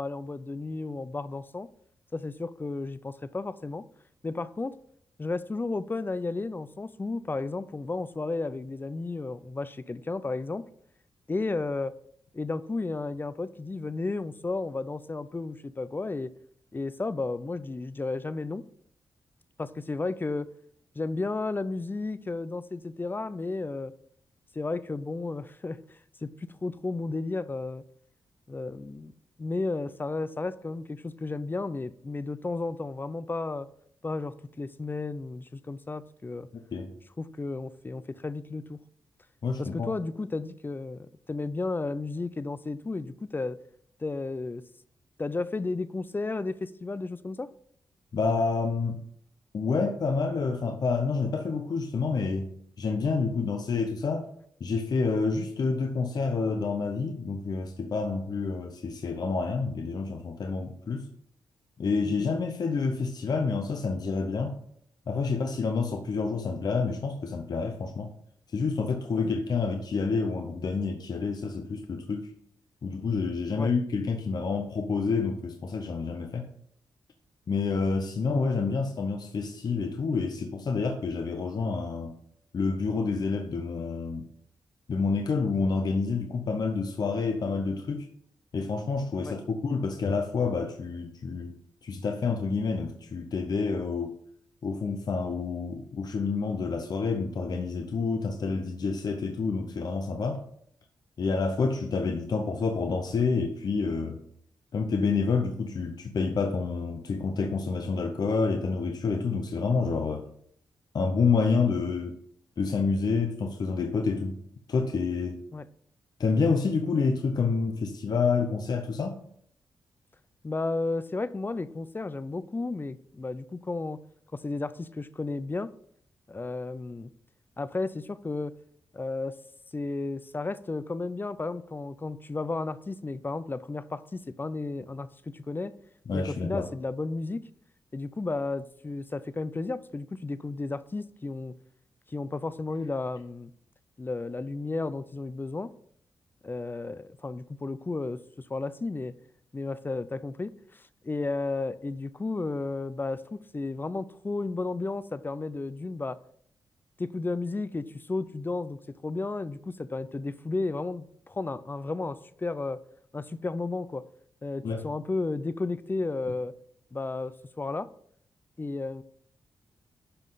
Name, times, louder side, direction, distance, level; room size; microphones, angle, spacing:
voice 1, 0.0-1.7 2.1-3.8 4.2-4.7 5.2-10.6 11.3-11.9 12.3-16.3 16.7-18.6 19.6-20.5 21.0-23.9 24.5-25.8 26.2-27.8 28.5-29.1 29.4-33.7 34.0-36.5 37.2-38.8 39.6-43.6 44.0-44.6 45.2-47.5 69.2-69.3 73.5-73.7 78.3-78.4 89.2-89.3 115.5-115.6 120.4-124.0 124.3-125.7 126.3-127.1 127.6-128.5 128.9-129.4 129.7-135.7 136.1-137.4 137.9-141.6 142.1-143.5 144.0-145.7 146.4-149.1 149.5-156.2 157.0-162.8 163.1-164.0 164.4-166.5 166.9-167.9 168.6-169.0, left 3 dB, 25° left, 0.5 m, -33 dB
voice 2, 39.4-39.9 48.1-49.0 49.5-54.3 54.6-61.0 61.8-64.5 65.1-68.1 68.5-72.3 72.8-76.5 77.5-82.1 82.5-84.2 84.9-88.1 88.5-94.2 94.6-100.4 101.2-104.2 104.7-110.2 110.9-112.2 112.6-114.4 114.7-115.4 116.2-119.2 136.1-136.7 164.6-164.8, left 4 dB, 55° left, 0.9 m, -28 dB
9.9 x 5.5 x 4.0 m
cardioid pair, 65°, 8 cm